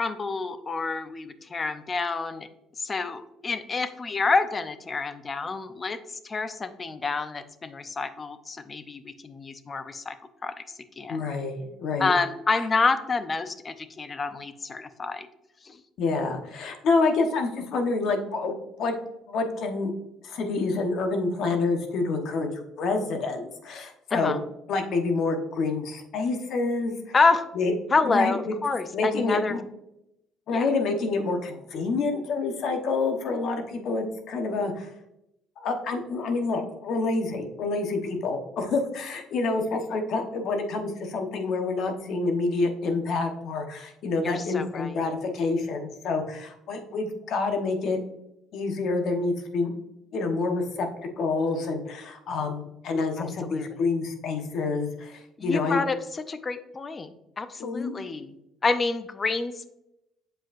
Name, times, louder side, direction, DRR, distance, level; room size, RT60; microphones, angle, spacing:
voice 1, 0.0-2.5 2.8-10.2 10.4-10.6 11.0-11.2 12.0-15.3 15.6-15.8 24.1-24.4 27.1-27.5 27.9-29.6 30.5-30.7 44.2-45.0 53.4-53.8 55.4-57.1 57.4-58.3 58.6-59.7, left 4 dB, 30° left, 11 dB, 0.5 m, -28 dB
voice 2, 11.1-12.1 16.0-18.9 19.3-19.9 20.2-22.5 22.8-24.4 24.7-26.9 27.5-27.7 28.0-28.5 28.9-29.6 30.5-34.9 35.6-48.0 48.5-49.7 50.1-50.9 51.2-55.8 57.6-57.9, left 3 dB, 60° left, 5 dB, 1.0 m, -27 dB
7.6 x 5.1 x 2.5 m, 0.85 s
cardioid pair, 110°, 0 cm